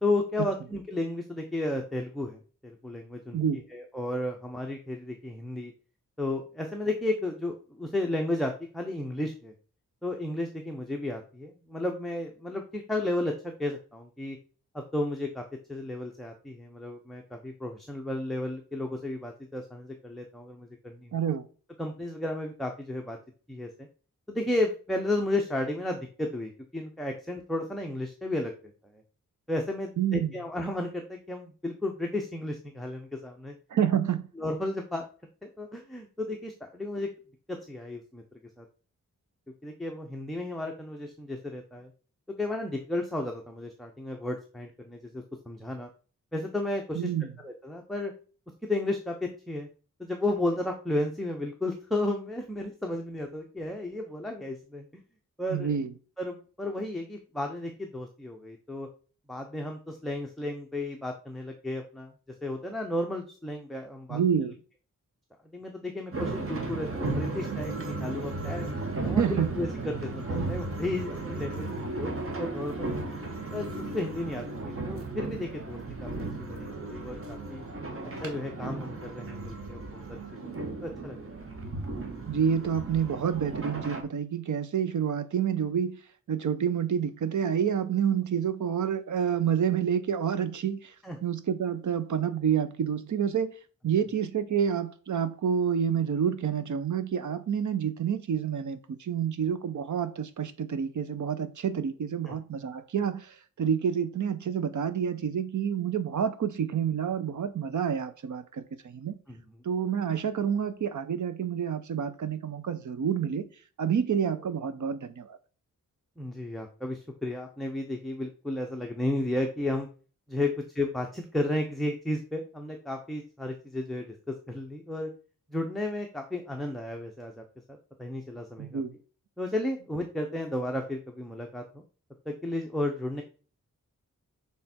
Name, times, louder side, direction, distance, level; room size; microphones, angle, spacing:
voice 1, 0.0-5.7 6.2-9.5 10.0-14.4 14.7-15.4 15.7-21.1 21.8-23.2 23.5-23.9 24.3-28.5 28.8-29.0 29.5-33.5 34.4-35.0 35.4-37.1 37.5-38.2 38.6-38.7 39.6-41.9 42.3-45.9 46.3-47.1 47.4-48.1 48.6-49.7 50.0-54.9 55.4-55.7 56.2-58.9 59.3-62.1 62.4-64.5 65.4-68.7 69.0-71.7 72.0-73.0 73.5-76.1 76.4-77.6 78.2-80.5 80.8-81.2 91.0-91.2 102.3-102.4 109.3-109.4 116.2-119.9 120.3-125.1 125.5-127.4 128.0-128.8 129.4-131.8 132.3-133.2, left 1 dB, ahead, 0.6 m, -33 dB
voice 2, 21.1-21.5 30.0-30.3 33.7-34.3 46.9-47.3 55.5-55.9 64.1-64.5 69.1-69.5 82.3-85.9 86.3-90.9 91.2-93.6 93.8-109.2 109.6-113.4 113.8-115.4 128.6-128.9, right 8 dB, 65° right, 0.7 m, -28 dB
sound 1, 66.1-84.0, right 2 dB, 40° right, 1.2 m, -35 dB
6.6 x 3.5 x 4.2 m
wide cardioid pair, 170°, 32 cm